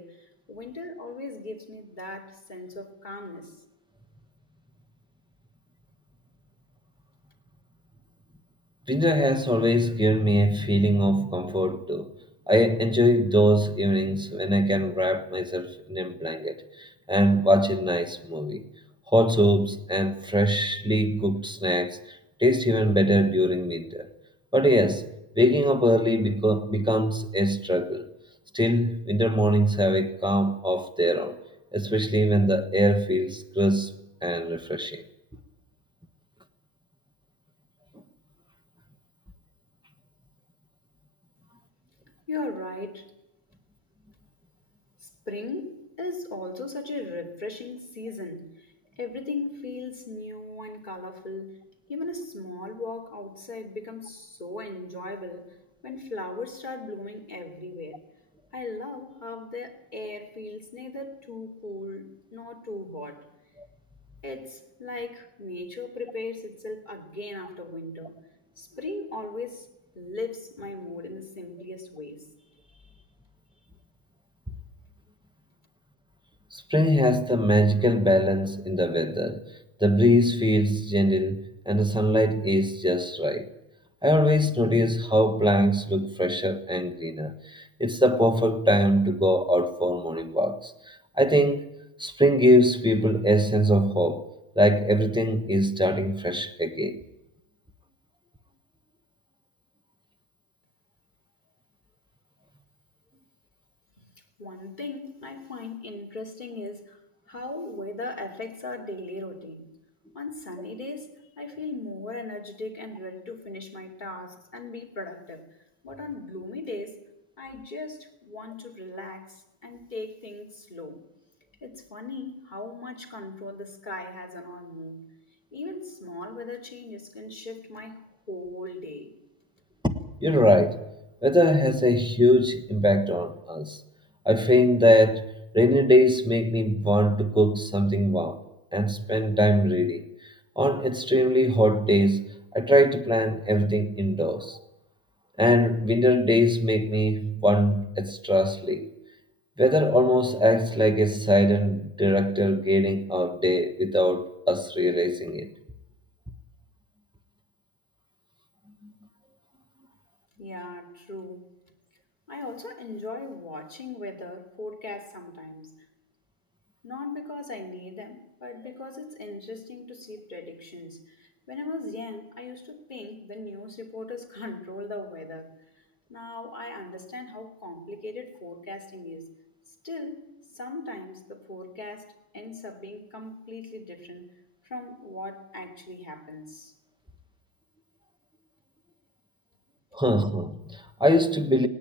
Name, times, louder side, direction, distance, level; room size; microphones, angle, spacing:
voice 1, 0.0-3.6 42.3-43.1 45.0-51.6 51.9-55.5 55.8-58.0 58.5-63.3 64.2-68.1 68.6-69.7 69.9-72.2 72.6-72.9 104.4-107.0 107.3-109.7 110.1-115.4 115.8-117.0 117.4-121.0 121.6-125.0 125.5-129.1 160.4-161.5 162.3-165.8 166.8-175.6 176.1-179.2 179.8-184.3 184.6-186.7, left 2 dB, 35° left, 3.0 m, -38 dB
voice 2, 8.9-12.1 12.5-18.6 19.1-24.1 24.5-25.0 25.4-28.0 28.5-31.3 31.7-33.9 34.2-35.0 76.5-79.4 79.8-83.5 84.0-91.6 92.0-94.2 94.6-97.0 129.8-129.9 130.2-130.8 131.2-133.8 134.2-138.4 138.7-142.2 142.5-144.6 145.4-148.9 149.6-155.5 189.9-191.7, equal, 5° right, 1.2 m, -22 dB
19.0 x 18.0 x 8.9 m
omnidirectional pair, 1.3 m